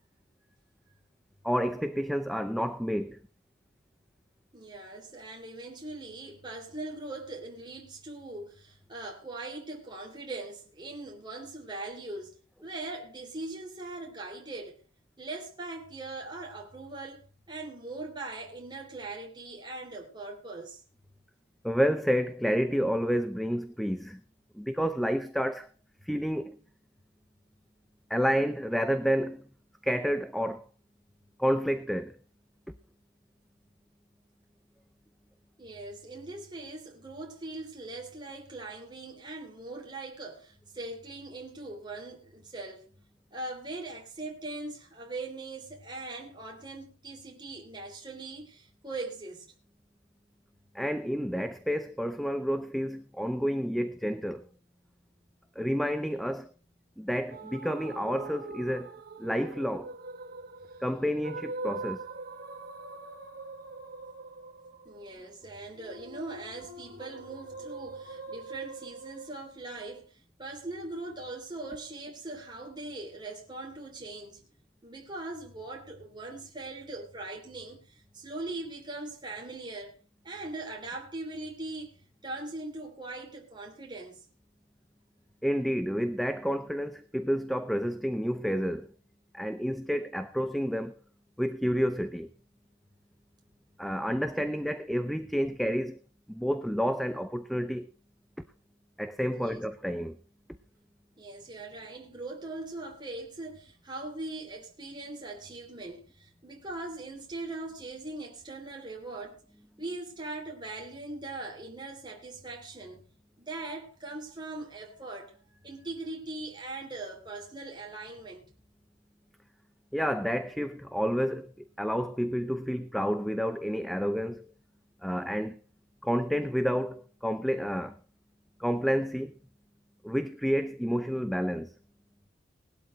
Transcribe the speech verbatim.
Our expectations are not met. Yes, and eventually, personal growth leads to uh, quiet confidence in one's values, where decisions are guided less by fear or approval and more by inner clarity and purpose. Well said, clarity always brings peace because life starts feeling aligned rather than scattered or conflicted. Yes, in this phase, growth feels less like climbing and more like uh, settling into oneself, uh, where acceptance, awareness, and authenticity naturally coexist. And in that space, personal growth feels ongoing yet gentle, reminding us that becoming ourselves is a lifelong companionship process. Yes, and uh, you know, as people move through different seasons of life, personal growth also shapes how they respond to change. Because what once felt frightening slowly becomes familiar, and adaptability turns into quite confidence. Indeed, with that confidence, people stop resisting new phases and instead approaching them with curiosity, uh, understanding that every change carries both loss and opportunity at same point Yes. of time. Yes, you are right. Growth also affects how we experience achievement because instead of chasing external rewards, we start valuing the inner satisfaction that comes from effort, integrity, and uh, personal alignment. Yeah, that shift always allows people to feel proud without any arrogance uh, and content without compla- uh, complacency, which creates emotional balance.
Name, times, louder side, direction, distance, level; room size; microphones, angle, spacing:
voice 1, 1.4-3.2 21.6-24.2 24.5-25.7 26.0-26.6 28.1-29.5 29.8-30.6 31.4-32.1 50.7-54.5 55.6-56.5 57.0-58.9 59.2-59.9 60.8-62.1 85.4-88.9 89.3-91.0 91.4-92.3 93.8-96.0 96.3-97.9 99.0-100.2 119.9-124.5 125.0-125.6 126.0-128.0 128.6-129.3 130.0-131.7, equal, ahead, 0.6 m, -30 dB
voice 2, 4.5-14.8 15.2-17.2 17.5-20.8 35.6-42.9 43.3-49.5 64.8-74.5 74.8-79.9 80.2-82.0 82.2-84.2 99.3-99.6 101.2-109.4 109.8-113.0 113.4-115.4 115.6-118.5, right 2 dB, 25° right, 3.0 m, -41 dB
sound 1, 57.3-69.4, right 3 dB, 50° right, 1.8 m, -43 dB
19.0 x 12.0 x 3.2 m
head